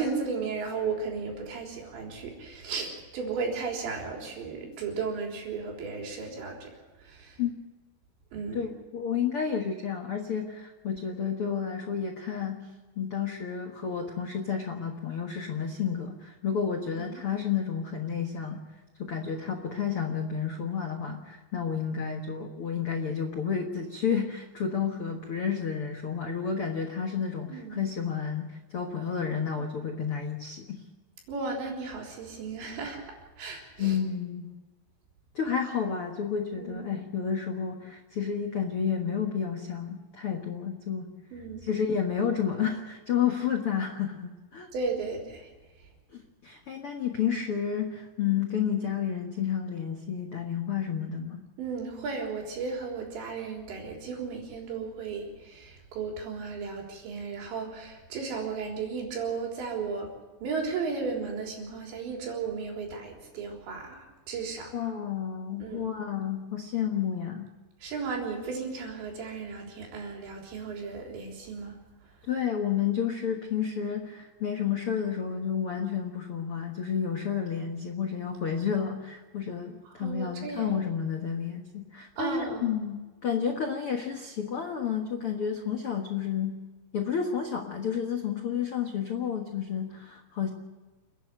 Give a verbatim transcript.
圈子里面，然后我可能也不太喜欢去，就不会太想要去主动的去和别人社交这样。嗯嗯，对，我应该也是这样，而且我觉得对我来说也看你当时和我同时在场的朋友是什么性格。如果我觉得他是那种很内向，就感觉他不太想跟别人说话的话，那我应该就我应该也就不会去主动和不认识的人说话。如果感觉他是那种很喜欢交朋友的人，那我就会跟他一起。哇，那你好细心啊！嗯，就还好吧，就会觉得，哎，有的时候其实也感觉也没有必要想太多，就其实也没有这么这么复杂。对对对。哎，那你平时嗯跟你家里人经常联系打电话什么的吗？嗯，会。我其实和我家里人感觉几乎每天都会沟通啊、聊天，然后至少我感觉一周，在我没有特别特别忙的情况下，一周我们也会打一次电话，至少。哦，哇，好羡慕呀！是吗？你不经常和家人聊天，嗯，聊天或者联系吗？对，我们就是平时没什么事儿的时候就完全不说话，就是有事儿联系，或者要回去了，或者他们要来看我什么的再联系。但是，嗯，感觉可能也是习惯了，就感觉从小就是，也不是从小吧，就是自从出去上学之后，就是好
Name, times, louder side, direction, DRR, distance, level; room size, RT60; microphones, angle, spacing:
voice 1, 0.0-6.7 7.0-7.4 8.3-8.7 16.9-17.2 27.5-27.9 29.8-29.9 31.3-33.0 33.4-34.0 36.6-36.9 41.3-41.6 44.7-45.5 51.6-60.1 60.4-64.7 65.6-65.9 67.8-71.8 80.0-80.8 82.2-82.7, right 4 dB, 80° right, 0 dB, 5.9 m, -35 dB
voice 2, 8.5-12.6 13.0-18.6 19.0-30.8 33.8-34.5 35.3-41.1 41.6-44.7 46.1-51.5 64.7-67.5 72.3-86.6 86.9-90.5, left 7 dB, 85° left, 3 dB, 1.2 m, -31 dB
30.0 x 10.0 x 8.9 m, 1.2 s
omnidirectional pair, 5.1 m